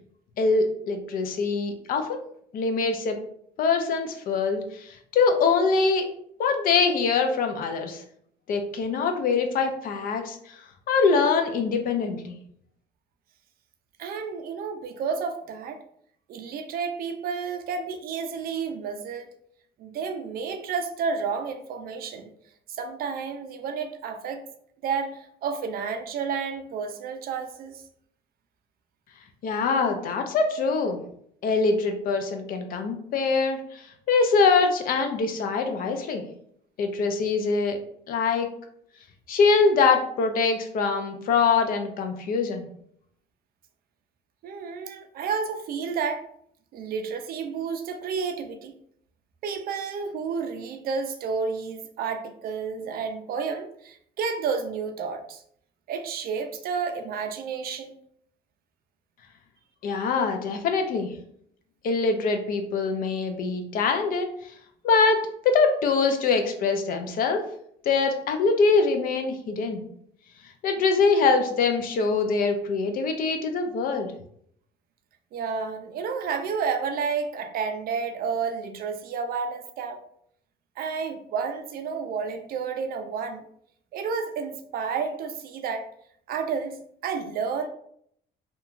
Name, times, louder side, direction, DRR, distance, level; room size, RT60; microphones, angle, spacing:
voice 1, 0.4-2.2 2.5-3.2 3.6-6.1 6.4-8.0 8.5-10.6 10.9-12.4 29.4-31.0 31.4-36.2 36.8-37.8 38.1-38.5 39.3-42.7 59.8-61.1 61.8-64.5 64.8-67.4 67.8-69.8 70.6-74.1, left 4 dB, 60° left, 5 dB, 0.5 m, -23 dB
voice 2, 14.0-15.8 16.3-19.3 19.8-22.3 22.8-24.4 24.8-27.8 44.4-46.2 46.7-48.7 49.4-55.4 55.9-57.9 75.3-80.0 80.8-83.4 83.9-85.9 86.3-87.7, right 5 dB, 60° right, 6 dB, 0.4 m, -31 dB
2.9 x 2.3 x 2.4 m, 0.67 s
cardioid pair, 110°, 17 cm